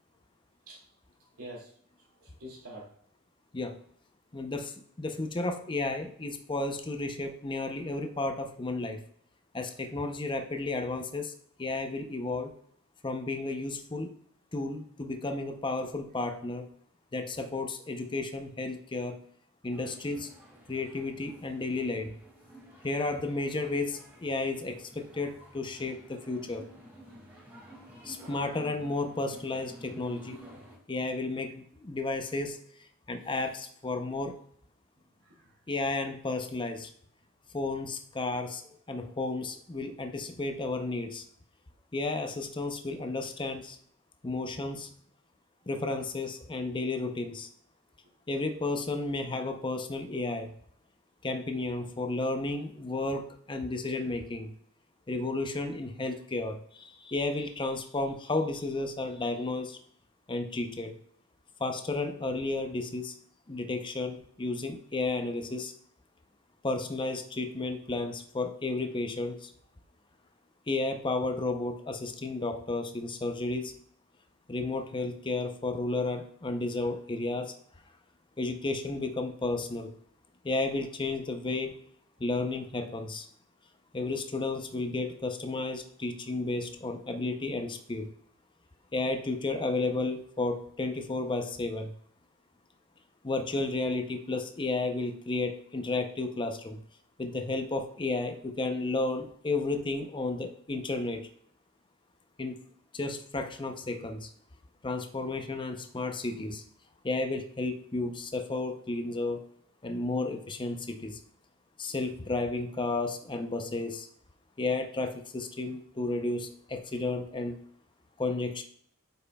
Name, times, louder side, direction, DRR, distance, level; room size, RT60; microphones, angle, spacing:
voice 1, 1.3-3.0 9.6-9.9 16.1-16.2 33.1-33.6 34.9-35.7 39.4-39.5 41.7-41.8 45.5-45.7 48.0-48.1, right 1 dB, 80° right, -3 dB, 2.5 m, -50 dB
voice 2, 4.3-9.0 9.5-11.3 11.6-12.5 13.0-14.1 14.5-16.7 17.1-19.2 19.6-20.3 20.7-22.2 22.8-26.7 28.0-30.4 30.9-32.6 33.1-34.4 35.7-36.9 37.5-38.6 38.9-41.2 41.9-43.8 44.2-44.9 45.7-47.5 48.3-50.5 51.2-54.5 55.1-59.8 60.3-60.9 61.6-63.1 63.5-65.7 66.6-69.5 70.7-73.7 74.5-77.5 78.4-79.9 80.4-81.7 82.2-83.3 83.9-88.1 88.9-91.9 93.2-96.8 97.2-101.3 102.4-102.6 102.9-104.3 104.8-106.6 107.0-109.4 109.8-111.2 111.8-114.1 114.6-117.6 118.2-118.6, left 2 dB, 20° left, 6 dB, 0.6 m, -32 dB
Large hall with crowd and bongos, 19.7-30.8, right 1 dB, 10° right, 2.1 m, -52 dB
8.0 x 5.5 x 2.3 m, 0.63 s
head